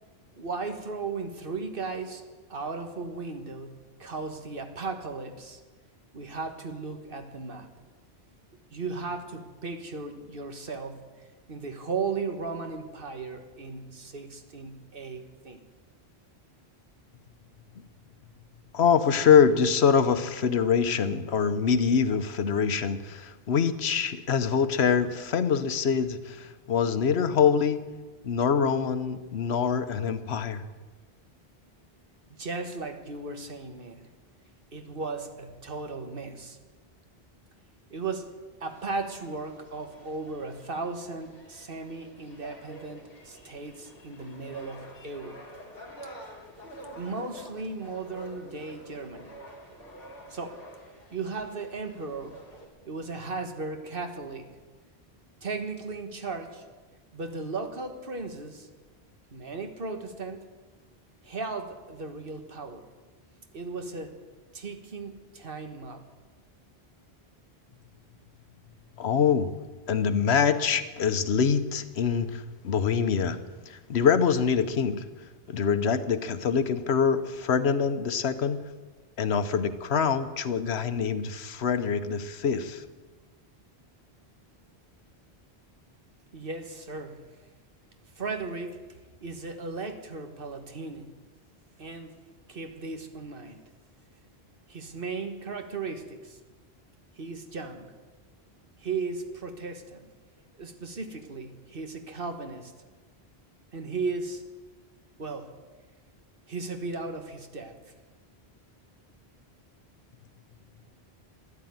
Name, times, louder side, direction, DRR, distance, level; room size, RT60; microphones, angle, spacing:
voice 1, 0.3-5.6 6.1-7.7 8.7-15.6 32.4-34.1 34.7-36.6 37.9-38.3 38.6-45.4 46.0-46.1 47.0-49.3 50.3-50.6 51.1-52.4 52.8-54.5 55.4-56.6 57.1-58.7 59.3-60.5 61.2-62.9 63.5-64.2 64.5-66.0 86.3-87.3 88.2-88.8 89.2-91.1 91.8-92.2 92.5-93.6 94.7-96.4 97.1-97.9 98.8-100.1 100.6-102.7 103.7-104.4 105.2-105.5 106.5-107.8, right 4 dB, 60° right, 6 dB, 1.7 m, -36 dB
voice 2, 18.7-27.8 28.2-30.6 69.0-69.5 69.9-73.4 73.7-75.0 75.5-78.6 79.2-82.8, left 6 dB, 80° left, 11 dB, 1.2 m, -24 dB
sound 1, 38.6-52.7, equal, 65° left, 3.4 m, -48 dB
13.0 x 11.0 x 9.4 m, 1.3 s
omnidirectional pair, 1.1 m